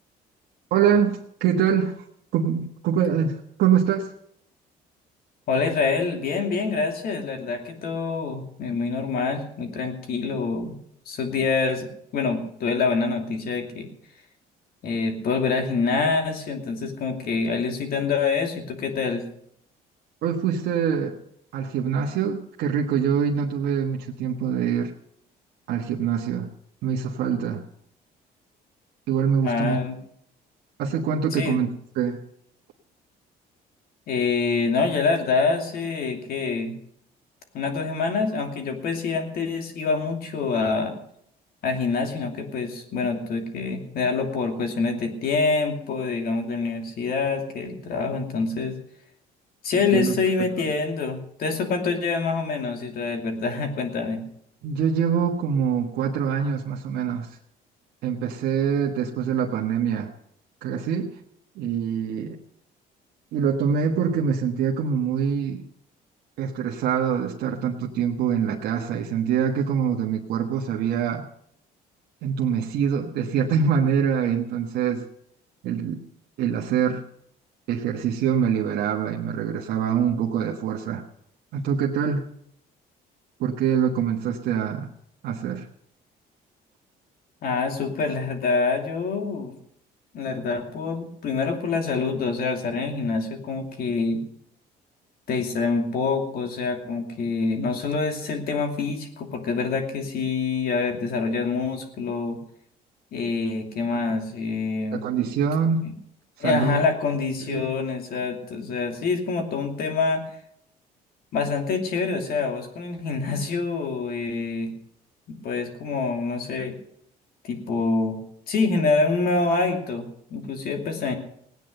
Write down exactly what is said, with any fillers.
Hola, ¿qué tal? ¿Cómo, cómo- eh, cómo estás? Hola Israel, bien, bien, gracias. La verdad que todo eh, muy normal, muy tranquilo. Esos días, bueno, tuve la buena noticia de que eh, puedo volver al gimnasio, entonces como que ahí le estoy dando a eso. ¿Y tú qué tal? Hoy fuiste al gimnasio. Qué rico, yo hoy no tuve mucho tiempo de ir al gimnasio. Me hizo falta. Igual me gustó mucho. Ah, ¿Hace cuánto que sí. comenzaste? Eh, no, ya la verdad hace que unas dos semanas, aunque yo pues sí antes iba mucho a, al gimnasio, sino que pues bueno, tuve que dejarlo por cuestiones de tiempo, digamos de universidad, que el trabajo, entonces sí le Entiendo estoy perfectamente. metiendo. ¿De eso cuánto lleva más o menos, Israel, verdad? Cuéntame. Yo llevo como cuatro años más o menos. Empecé después de la pandemia, casi, y, y lo tomé porque me sentía como muy estresado de estar tanto tiempo en la casa y sentía que como que mi cuerpo se había entumecido de cierta manera, entonces el, el hacer ejercicio me liberaba y me regresaba un poco de fuerza. ¿A tú qué tal? ¿Por qué lo comenzaste a hacer? Ah, súper, la verdad, yo, la verdad, por, primero por la salud, o sea, estar en el gimnasio como que te distrae un poco, o sea, como que no solo es el tema físico, porque es verdad que sí, a ver, desarrollas músculo, eh, ¿qué más? La Eh, condición, ajá, salud, la sí, condición, exacto, o sea, sí, es como todo un tema bastante chévere, o sea, vos con el gimnasio, eh, pues como, no sé, tipo, sí, generar un nuevo hábito, inclusive pues también.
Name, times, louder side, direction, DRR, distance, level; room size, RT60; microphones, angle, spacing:
voice 1, 0.7-2.0 2.3-4.1 20.2-21.2 21.5-24.9 25.7-26.5 26.8-27.6 29.1-29.8 30.8-31.7 31.9-32.2 49.9-50.1 54.6-57.3 58.0-60.1 60.6-61.2 61.6-62.4 63.3-65.6 66.4-71.2 72.2-75.1 75.6-76.0 76.4-77.0 77.7-81.0 81.5-82.3 83.4-84.9 85.2-85.7 103.9-104.0 104.9-105.9 106.4-106.8 107.5-107.7, right 7 dB, 75° right, -1 dB, 1.4 m, -24 dB
voice 2, 5.5-10.8 11.1-13.9 14.8-19.2 29.4-30.0 31.3-31.6 34.1-36.7 37.5-41.0 41.6-48.8 49.6-54.2 87.4-89.5 90.1-94.2 95.3-102.4 103.1-105.0 105.7-105.9 106.4-110.3 111.3-114.7 115.3-116.8 117.4-118.2 118.5-121.1, left 4 dB, 60° left, 4 dB, 2.7 m, -26 dB
17.5 x 9.4 x 6.6 m, 0.71 s
cardioid pair, 110°, 17 cm